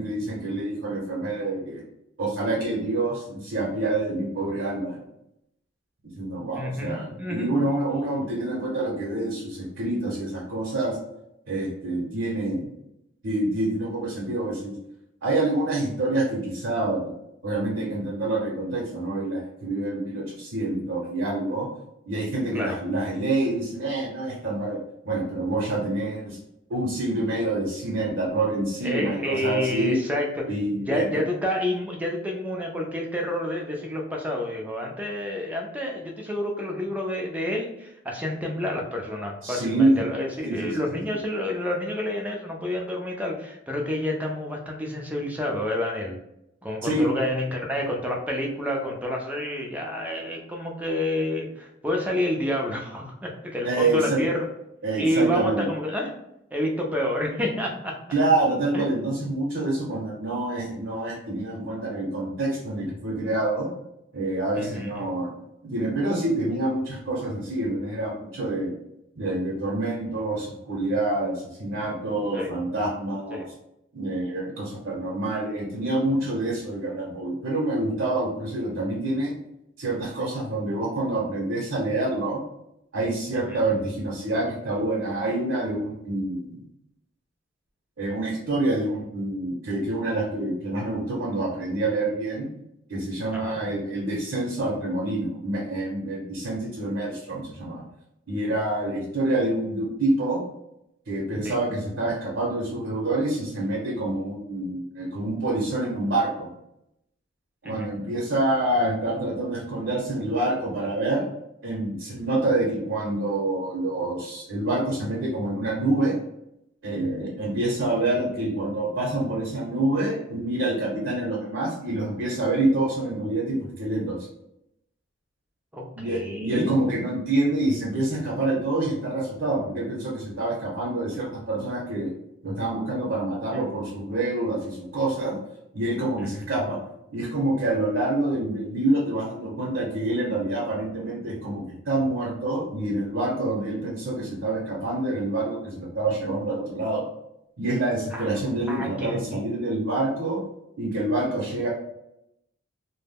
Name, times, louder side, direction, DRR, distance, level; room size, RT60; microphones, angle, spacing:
voice 1, 0.0-1.8 2.2-5.0 6.2-11.0 11.5-12.7 13.2-14.7 15.2-17.1 17.4-21.7 22.1-24.8 25.0-26.4 26.7-30.0 30.5-31.1 39.4-40.0 40.4-40.9 46.8-47.1 53.6-54.2 54.8-55.6 58.1-63.7 64.1-65.3 65.6-68.7 69.2-73.5 73.9-79.3 79.8-82.4 82.9-86.6 88.0-92.5 92.9-97.8 98.3-100.4 101.1-106.5 107.6-111.3 111.6-116.2 116.8-124.2 125.9-132.1 132.4-135.4 135.7-136.8 137.1-147.0 147.6-150.4 150.8-151.7, right 2 dB, 65° right, -4 dB, 0.7 m, -27 dB
voice 2, 6.5-7.5 22.5-22.8 28.8-30.5 30.9-46.2 46.6-54.5 55.0-56.1 56.5-58.0 58.7-59.0 64.5-64.9 72.3-72.5 73.3-73.5 83.5-83.6 93.3-93.7 101.4-101.6 107.6-107.9 125.7-126.7 148.1-148.3 148.7-149.2, left 1 dB, 10° right, 0 dB, 0.4 m, -29 dB
2.2 x 2.0 x 3.4 m, 0.82 s
head